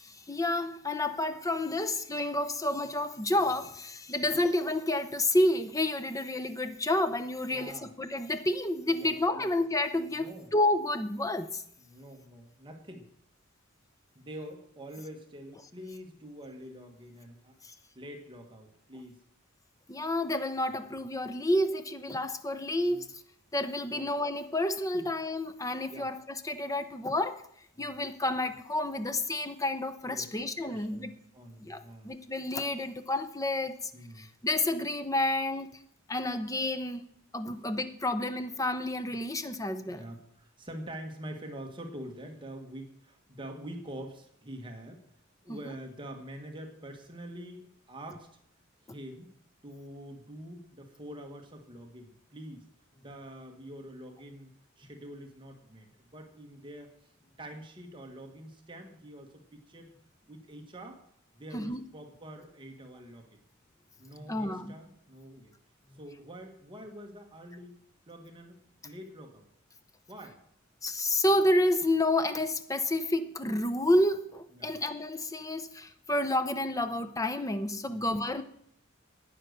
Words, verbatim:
Yeah, and apart from this, doing of so much of job, they doesn't even care to see, hey, you did a really good job and you really Ah, supported the team. They did not even care to give no, two good words. no, no, nothing. They al- always tell, please do early login and uh, late log out, please. Yeah, they will not approve your leaves if you will ask for leaves. There will be no any personal time, and if you Yeah, are frustrated at work, you will come at home with the same kind of yes, frustration, which, frustration only. yeah, Ah. which will lead into conflicts, Hmm. disagreement, and again a, a big problem in family and relations as well. Yeah, sometimes my friend also told that the week the week offs he have, Mhm. where the manager personally asked him to do the four hours of login. Please, the your login schedule is not met. But in their timesheet or login stamp, he also pictured with H R there is Mhm. proper eight hour login, no Uh, extra, no late. So why why was the early login and late logout? Why? So there is no any specific rule Yeah. in M N Cs for login and logout timings. So Hmm. govern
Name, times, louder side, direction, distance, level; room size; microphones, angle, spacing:
voice 1, 0.0-11.6 17.6-17.7 19.9-23.1 23.5-27.4 27.8-31.1 31.6-33.9 34.2-35.7 36.1-37.1 37.3-40.0 45.5-45.6 61.5-61.8 64.3-64.7 70.8-78.4, left 1 dB, 15° left, 0.7 m, -30 dB
voice 2, 7.4-7.9 8.9-9.5 10.1-10.5 11.8-13.1 14.1-17.6 17.9-19.2 22.8-23.1 23.9-24.1 24.9-25.1 25.9-26.1 27.7-28.0 30.0-32.1 33.9-34.3 39.1-39.2 39.8-45.0 45.4-48.3 48.8-49.3 49.6-52.7 53.0-57.1 57.4-59.9 60.3-61.0 61.3-63.4 64.0-65.5 66.0-67.8 68.1-69.5 70.1-70.4 74.5-74.8 77.8-78.2, right 1 dB, 25° right, 1.4 m, -46 dB
10.0 x 9.2 x 6.6 m
head